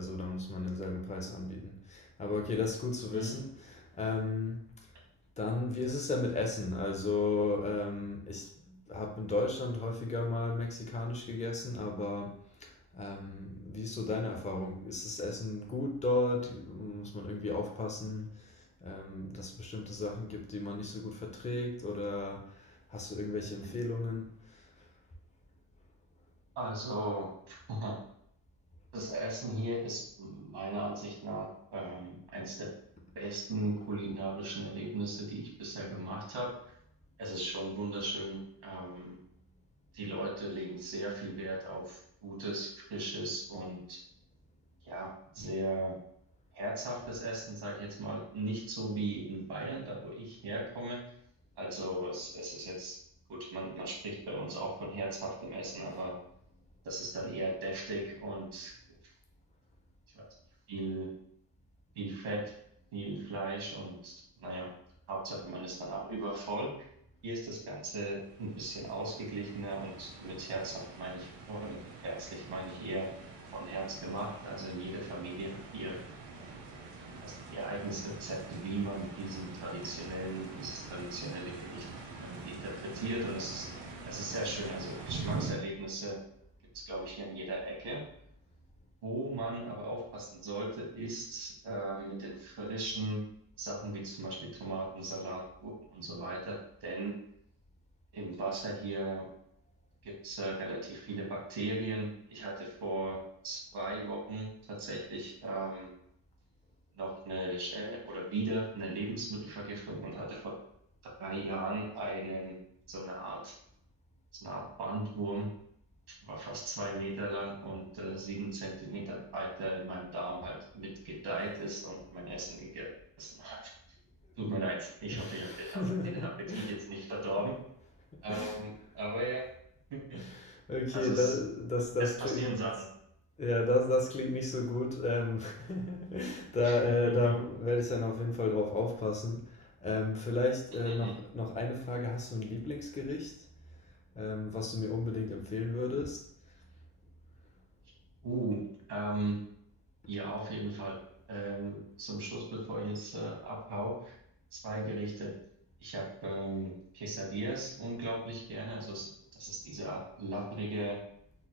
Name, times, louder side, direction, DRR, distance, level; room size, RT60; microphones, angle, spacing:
voice 1, 0.0-4.6 5.4-12.3 12.6-24.9 124.4-124.5 125.1-126.7 128.3-128.6 130.1-132.5 133.4-143.3 144.2-146.2, left 2 dB, 15° left, 1 dB, 0.4 m, -34 dB
voice 2, 26.6-28.0 28.9-32.7 33.1-36.5 37.2-39.2 39.9-44.0 44.8-45.1 45.3-45.9 46.5-51.0 51.6-53.0 53.3-56.1 56.8-58.7 60.1-60.3 60.7-61.1 61.9-62.4 62.9-64.7 65.1-66.7 67.2-73.1 73.5-76.0 77.2-81.8 82.2-83.7 84.1-86.2 86.9-88.0 89.0-93.2 93.6-97.1 98.1-99.3 100.0-103.2 103.4-105.9 107.0-110.5 111.2-112.6 112.9-113.5 114.4-115.5 116.2-122.8 123.2-123.7 124.4-125.8 126.2-126.3 126.5-127.5 128.2-129.4 129.9-130.2 130.9-131.3 132.0-132.7 136.6-136.7 137.2-137.3 140.8-141.1 148.2-148.6 148.9-149.4 150.1-151.0 151.3-154.1 154.5-155.3 155.8-159.1 159.4-161.0, right 2 dB, 80° right, -2 dB, 1.3 m, -37 dB
sound 1, 68.2-85.5, right 4 dB, 65° right, 0.7 m, -45 dB
3.9 x 2.0 x 2.9 m, 0.69 s
cardioid pair, 145°, 47 cm